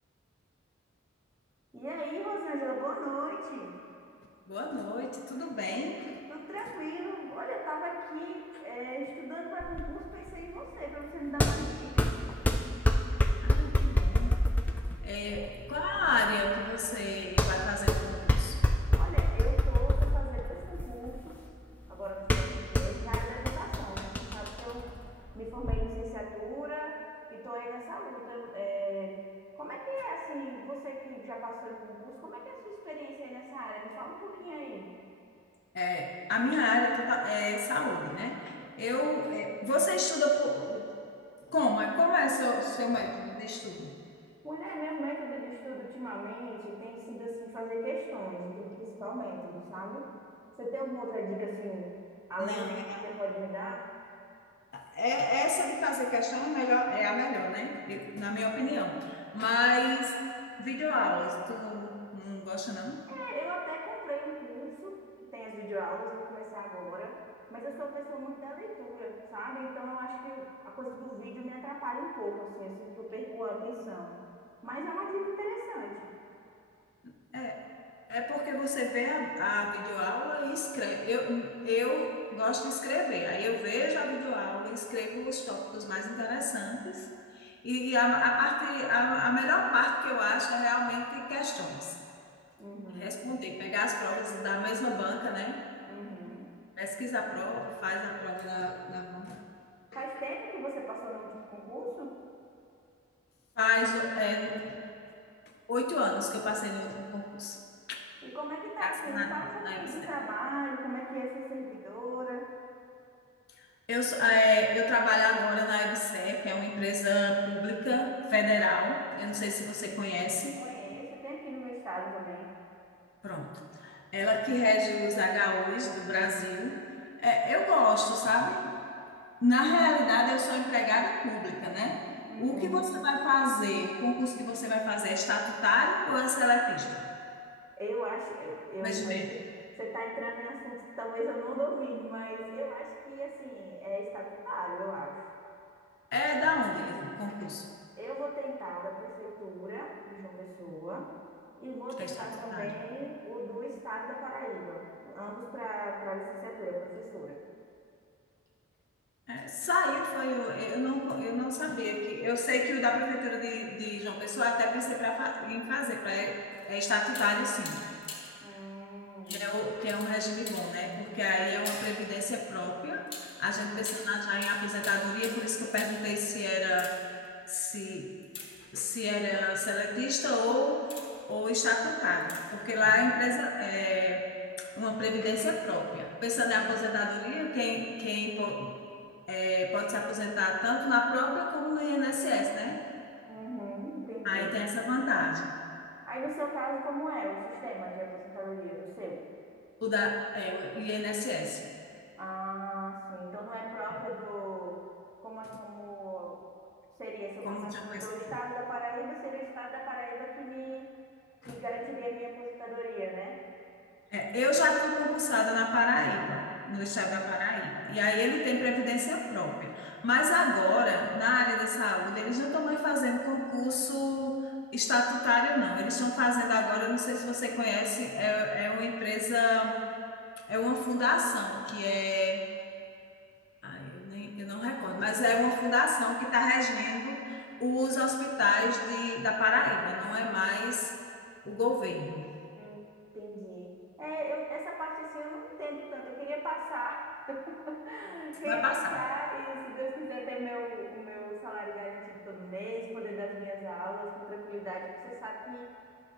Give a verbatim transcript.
E aí, Rosângela, boa noite. Boa noite, tudo bem? Tudo tranquilo? Olha, eu tava aqui é, estudando para concurso, pensei em você, para você me dar umas dicas. Ah, que bom. É, qual a área que você vai fazer o concurso? Olha, eu tô para fazer dois concursos, agora no semestre na área da educação, né? Você sabe que eu me formei em licenciatura e tô aí nessa luta. É, como é que é, assim, você que já passou em concurso, como é que é a sua experiência aí nessa área? Me fala um pouquinho aí. É, a minha área tota- é saúde, né? Eu, é, você estuda por- como? Como é o seu, seu método de estudo? Mulher, meu método de estudo ultimamente tem sido assim, fazer questões do principal método, sabe? Você tem alguma outra dica assim, além Não, desse que você pode me dar? é, essa de fazer questão é, melhor, é a melhor, né? Eu- na minha opinião. Mas videoaulas, tu não gosta não? É, eu até comprei um curso que tem as videoaulas, vou começar agora, mas eu sou uma pessoa muito da leitura, sabe? Então eu acho que a coisa do vídeo me atrapalha um pouco, assim, eu sinto que eu perco a atenção. Mas é uma dica interessante. É, é porque você vê a, a videoaula e escreve. Eu, eu gosto de escrever, aí eu vejo a videoaula e escrevo os tópicos mais interessantes. E a, a parte, a, a melhor parte que eu acho é realmente questões. Uhum, Responder, pegar as provas da mesma banca, né? uhum. Pesquisa a prova, faz a prova na, na banca. Faz tempo que você passou no último concurso? Faz é, oito anos que eu passei no concurso. E como é que tá assim? Me Na, fala um na pouquinho do IBSEC. trabalho, como é que é ser servidora. Eu, sou- é, eu trabalho agora na EBSER, que é uma empresa pública federal. Eu não sei se você conhece. Conheço, tem aqui no meu estado também. Pronto. Ela que rege os H Us do Brasil. É, eu gosto, sabe? Na realidade, eu sou empregada pública, né? O que você Uhum. vai fazer, o concurso que você vai fazer é estatutário ou é seletista? Eu acho, eu, eu- Veja bem. você está entrando em assuntos que talvez eu não domine, mas eu acho que assim, é estatutário, eu acho. É da onde o concurso? Eu vou tentar o da prefeitura de João Pessoa e vou É tentar estatutário. também o do estado da Paraíba, ambos para licenciatura, professora. É, saiu, foi. Eu, eu, não, eu não sabia que. Eu sei que o da Prefeitura de, de João Pessoa até pensei pra, fa- em fazer, pra, é, é estatutário sim. Que é, Hum, o, que é um regime bom, né? Porque aí é uma previdência própria. A gente pensando já em aposentadoria, por isso que eu perguntei se era se, se era seletista ou, ou estatutário. Porque lá a empresa é uma previdência própria. Pensando em aposentadoria, quem, quem po- é, pode se aposentar tanto na própria como no I N S S, né? uhum, Aí tem entendi. essa vantagem. Aí no seu caso, como é o sistema de aposentadoria do seu? O da é, o I N S S. Ah, sim. Então não é próprio do. Como, como seria se eu Como já passasse do conhece. estado da Paraíba, seria o estado da Paraíba que me que garantiria a minha aposentadoria, né? É, eu já fui concursada na Paraíba, no estado da Paraíba. E aí ele tem previdência própria. Mas agora, na área da saúde, eles não estão mais fazendo concurso estatutário, não. Eles estão fazendo agora, não sei se você conhece, é, é uma empresa, é uma fundação que é. Ai, eu, nem, eu não recordo, mas é uma fundação que está regendo os hospitais de, da Paraíba, não é mais o governo. Entendi. É, eu- essa parte assim eu não entendo tanto. Eu queria passar. Vai Queria passar. passar e, se Deus quiser, ter meu, o meu salário garantido todo mês, poder dar as minhas aulas com tranquilidade, porque você sabe que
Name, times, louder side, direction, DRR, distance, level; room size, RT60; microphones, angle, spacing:
voice 1, 1.7-3.8 6.3-12.1 15.3-15.5 18.9-21.3 21.9-25.0 25.3-27.0 27.3-29.2 29.6-34.9 44.4-50.0 50.6-51.9 52.3-53.9 63.1-67.1 67.5-74.2 74.6-76.1 92.6-93.2 95.9-96.4 99.9-102.1 108.2-112.4 120.6-122.5 132.3-132.8 137.8-139.4 139.8-145.3 148.0-151.1 151.6-157.4 168.4-169.4 173.4-174.0 182.8-183.1 186.5-186.8 193.3-194.5 196.1-199.2 202.2-204.8 205.2-206.3 207.0-210.8 211.5-213.4 216.8-217.2 242.6-242.8 243.1-243.7 244.0-247.0 247.3-255.6, right 1 dB, 15° right, -3 dB, 1.0 m, -38 dB
voice 2, 4.5-6.1 13.1-14.3 15.0-15.4 15.7-18.6 35.7-40.9 41.5-43.9 52.4-53.0 54.7-60.1 60.6-63.0 77.0-77.6 78.1-87.1 87.4-91.9 92.9-95.6 96.8-99.4 103.6-104.8 105.7-107.6 107.9-108.0 108.8-109.3 109.6-109.8 113.9-120.6 123.2-123.5 123.8-126.8 127.2-128.7 129.4-132.0 132.4-137.0 138.8-139.2 146.1-147.6 152.0-152.7 159.3-166.4 166.7-167.8 169.3-173.0 173.4-176.9 177.5-178.1 178.7-180.9 181.3-184.2 184.6-188.7 189.3-192.8 194.2-195.5 199.8-201.6 207.4-208.0 211.4-211.6 214.1-229.7 230.5-232.4 233.6-240.9 241.4-242.3 248.5-249.0, left 3 dB, 55° left, 2 dB, 0.6 m, -29 dB
ball basketball drop, 9.6-25.8, left 1 dB, 10° left, 0.3 m, -29 dB
sound 1, 166.5-166.7 167.1-168.5 169.3-172.0 173.1-176.1 176.6-177.3 178.2-179.1 179.7-180.0 180.5-181.3 182.2-182.7 182.9-183.0, left 4 dB, 30° left, 0.9 m, -44 dB
11.0 x 6.2 x 3.0 m, 2.5 s
head